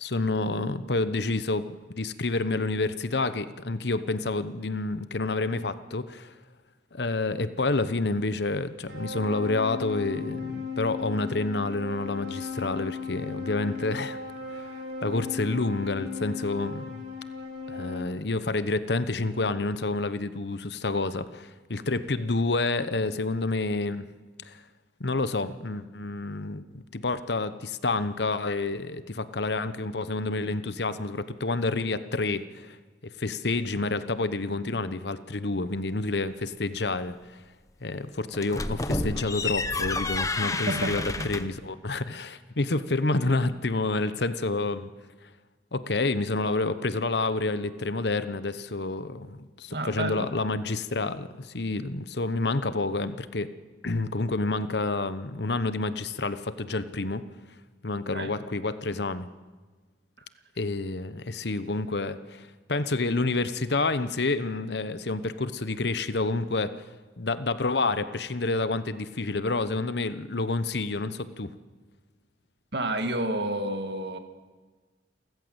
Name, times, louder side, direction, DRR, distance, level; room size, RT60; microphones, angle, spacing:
voice 1, 0.0-6.3 6.9-14.2 14.5-14.7 15.0-17.0 17.7-24.1 24.4-24.6 25.0-32.8 33.2-37.4 37.8-44.9 45.7-53.5 53.8-57.2 57.8-59.3 60.6-66.9 67.2-71.5, left 3 dB, 70° left, 13 dB, 1.0 m, -29 dB
sound 1, 8.9-18.0, left 5 dB, 90° right, 6.3 m, -36 dB
sound 2, 38.3-41.6, left 3 dB, 20° left, 0.9 m, -30 dB
voice 2, 40.7-41.3 49.7-50.3 58.1-58.3 72.7-74.2, right 1 dB, 65° right, 7 dB, 2.2 m, -30 dB
29.0 x 14.0 x 8.0 m, 1.3 s
head